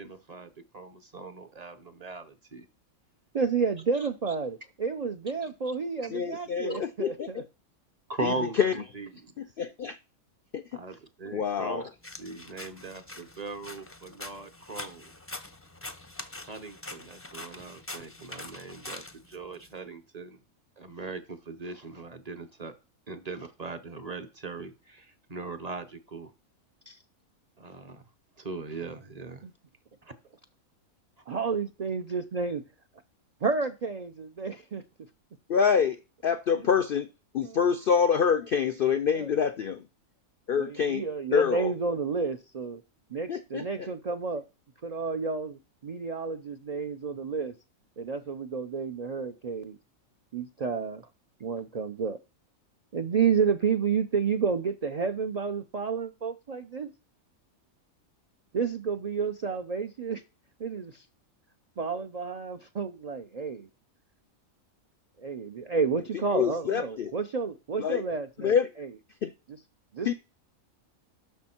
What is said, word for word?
identified the chromosomal abnormality. Because he identified it. It was there before he ever yeah, got there. Crohn's disease. Wow. Crohn's disease, named after Beryl Bernard Crohn. Huntington, that's the one I was thinking of, named after George Huntington, American physician who identified, identified the hereditary neurological uh, tour. Yeah, yeah. All these things just named hurricanes is named. Right, after a person who first saw the hurricane, so they named it after him. Hurricane Earl. Your name's on the list, so next the next one come up, put all y'all meteorologist names on the list, and that's what we're gonna name the hurricanes each time one comes up. And these are the people you think you're gonna get to heaven by following folks like this? This is gonna be your salvation. It is following behind folks like, hey, hey, hey, what you call it? Oh, what's your what's like, your last name? Hey, just, just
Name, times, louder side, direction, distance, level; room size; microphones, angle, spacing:
voice 1, 0.0-2.7 4.3-4.4 5.4-5.5 6.7-6.8 8.1-9.3 10.7-11.9 12.2-15.1 16.5-20.4 20.8-22.7 23.1-26.3 27.6-28.0 28.4-29.4 30.0-30.1, right 3 dB, 35° right, 0.8 m, -39 dB
voice 2, 3.3-7.4 26.9-27.0 29.4-29.5 31.3-32.6 33.4-34.8 37.4-37.6 39.1-39.3 40.5-42.8 43.1-44.4 44.8-47.5 48.0-49.8 50.3-51.0 51.4-52.2 52.9-56.9 58.5-60.2 60.6-61.0 61.8-63.7 65.2-68.9 69.9-70.1, right 5 dB, 55° right, 0.4 m, -30 dB
voice 3, 6.1-7.4 8.2-8.7 9.4-10.0 10.5-10.6 11.3-11.8 35.5-37.1 37.3-39.8 40.5-41.0 41.3-41.7 43.3-43.9 66.3-67.1 67.8-68.0 68.4-68.7 69.2-69.3 70.1-70.2, left 7 dB, 65° left, 0.5 m, -26 dB
sound 1, 12.0-19.7, left 2 dB, 15° left, 0.5 m, -44 dB
10.5 x 6.3 x 4.4 m
omnidirectional pair, 1.5 m